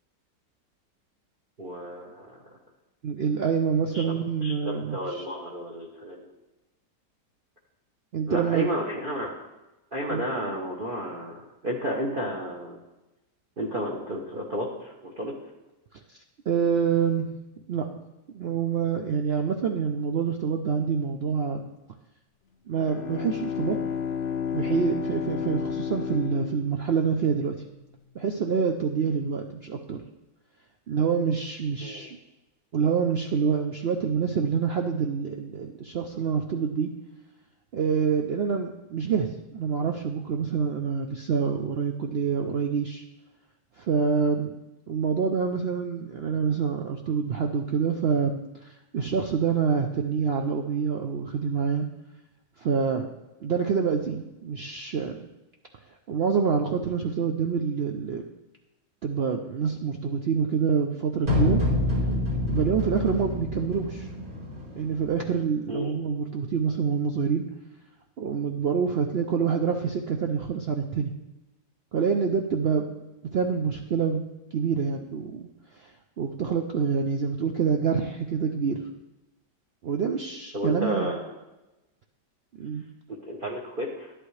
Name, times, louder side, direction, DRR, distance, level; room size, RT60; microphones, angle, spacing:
voice 1, 1.6-2.4 3.9-4.1 4.4-6.3 8.3-9.4 9.9-12.8 13.6-15.5 31.8-32.1 65.7-65.9 80.5-81.2 83.1-84.1, equal, 35° right, -1 dB, 1.1 m, -32 dB
voice 2, 3.0-5.2 8.1-8.7 10.1-10.2 16.5-17.3 17.7-17.9 18.3-21.7 22.7-23.8 24.5-27.6 28.1-30.0 30.9-32.2 32.7-36.9 37.7-43.0 43.8-44.6 44.9-51.9 52.6-53.1 53.4-55.3 56.1-58.2 59.0-61.6 62.5-64.1 64.8-67.4 68.2-71.1 71.9-73.0 73.3-75.5 75.7-78.8 79.8-81.1 82.6-82.8, right 6 dB, 90° right, 3 dB, 0.5 m, -26 dB
Bowed string instrument, 22.7-27.3, left 7 dB, 80° left, 0.6 m, -31 dB
sound 1, 61.2-65.3, left 1 dB, 55° right, 3.2 m, -27 dB
11.0 x 11.0 x 3.2 m, 1.0 s
omnidirectional pair, 1.8 m